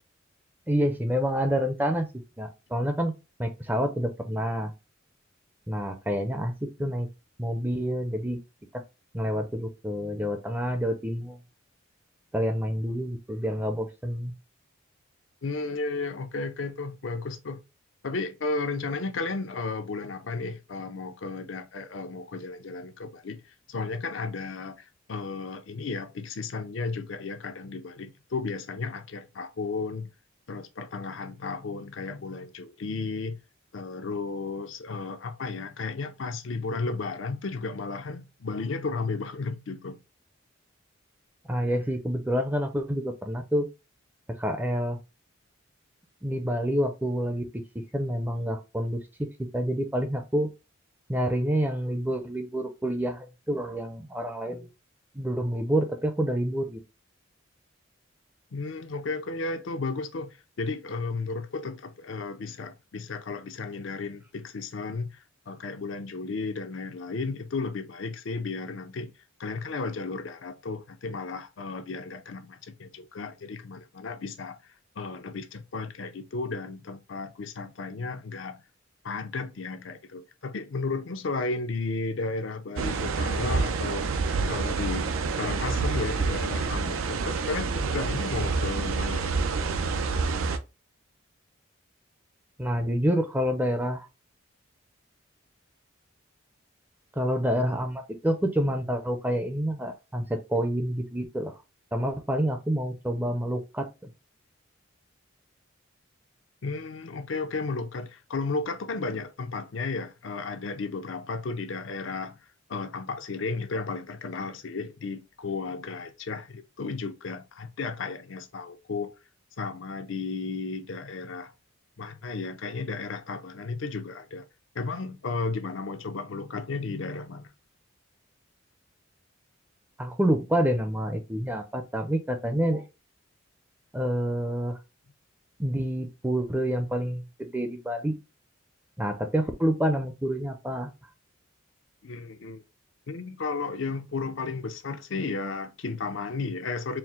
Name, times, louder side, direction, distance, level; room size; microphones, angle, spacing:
voice 1, 0.7-2.1 2.4-3.1 3.4-4.7 5.7-7.1 7.4-8.4 8.7-8.8 9.1-11.4 12.3-14.3 41.5-43.7 44.3-45.0 46.2-50.5 51.1-54.7 55.1-56.8 92.6-94.1 97.2-101.5 101.9-104.1 130.0-132.8 133.9-134.8 135.6-138.2 139.0-140.9, equal, 10° right, 0.5 m, -28 dB
voice 2, 15.4-17.6 18.0-30.1 30.5-33.4 33.7-40.0 58.5-69.1 69.4-78.6 79.0-84.1 84.5-89.5 106.6-112.4 112.7-119.1 119.6-121.5 122.0-124.5 124.7-127.5 142.0-142.6 143.1-147.0, left 3 dB, 70° left, 0.5 m, -34 dB
sound 1, 82.8-90.6, right 4 dB, 85° right, 0.5 m, -28 dB
4.4 x 2.0 x 3.6 m
head